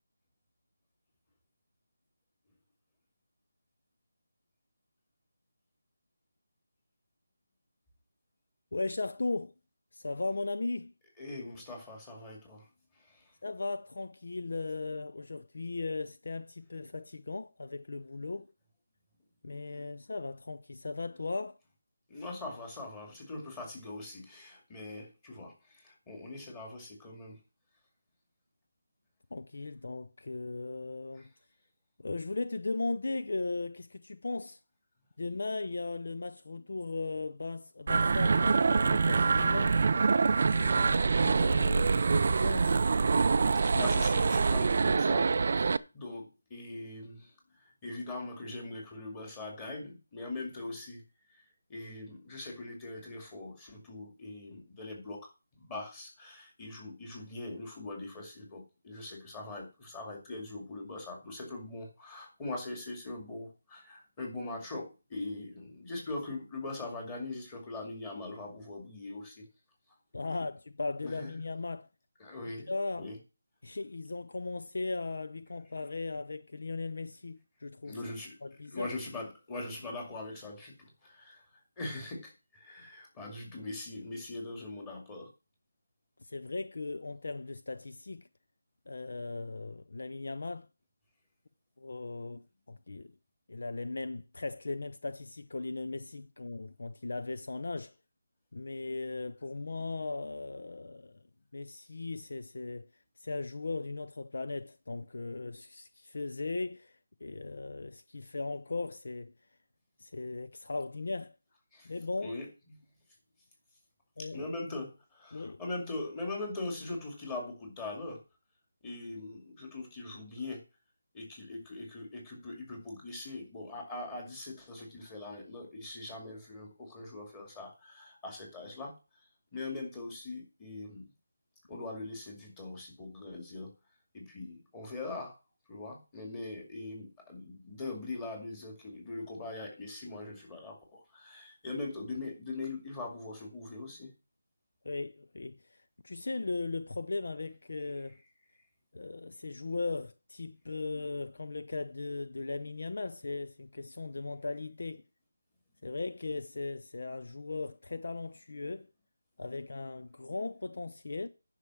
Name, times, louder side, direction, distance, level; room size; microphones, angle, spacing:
voice 1, 8.7-9.5 9.9-10.9 13.4-18.5 19.4-21.6 29.3-31.3 32.0-34.6 35.2-39.8 40.5-42.8 70.1-71.9 72.4-73.1 73.6-78.0 78.4-78.9 82.8-82.9 86.2-88.3 88.9-90.7 91.8-93.1 93.5-97.9 98.5-101.2 101.5-102.9 103.2-109.3 110.0-111.3 111.8-112.3 114.2-114.5 115.3-115.6 144.8-148.2 148.9-155.0 155.8-158.9 159.4-161.3, left 3 dB, 55° left, 0.6 m, -37 dB
voice 2, 11.2-12.7 12.9-13.3 22.1-27.4 43.3-45.3 45.6-47.3 47.8-51.0 51.7-55.3 55.6-69.5 71.0-71.3 72.2-72.7 73.0-73.2 77.8-78.4 78.7-81.4 81.8-85.3 111.7-111.9 112.2-112.8 114.3-118.2 118.8-120.6 121.1-128.9 129.5-131.1 131.7-133.7 134.1-135.4 135.7-144.1, left 2 dB, 15° left, 2.3 m, -41 dB
sound 1, 37.9-45.8, right 4 dB, 40° right, 0.4 m, -25 dB
10.0 x 5.8 x 6.2 m
figure-of-eight pair, 175°, 0 cm